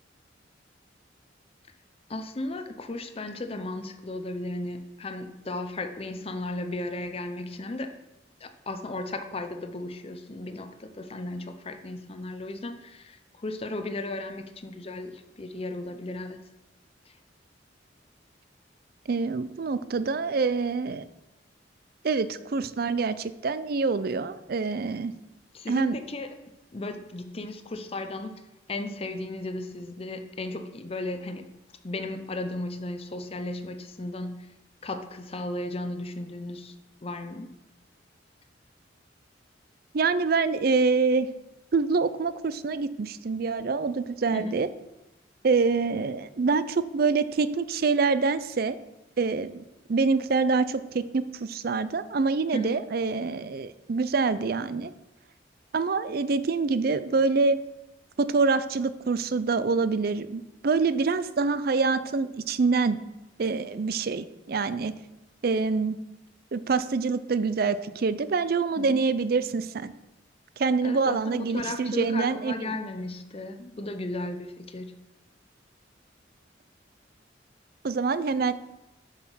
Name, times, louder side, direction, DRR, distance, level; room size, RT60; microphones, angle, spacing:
voice 1, 2.1-7.9 8.4-16.4 17.1-17.2 25.5-26.4 26.7-28.4 28.7-31.5 31.8-34.5 34.8-36.7 37.0-37.5 44.3-44.6 52.5-52.8 68.8-69.0 70.8-74.9, left 2 dB, 30° left, 7 dB, 0.6 m, -35 dB
voice 2, 19.1-21.0 22.0-25.1 25.7-26.0 39.9-41.3 41.7-44.7 45.4-48.8 49.2-49.6 49.9-54.9 55.7-57.6 58.2-63.0 63.4-64.9 65.4-66.0 66.5-69.9 70.6-72.8 77.8-78.5, right 4 dB, 55° right, 14 dB, 0.5 m, -26 dB
7.9 x 5.8 x 6.1 m, 0.96 s
head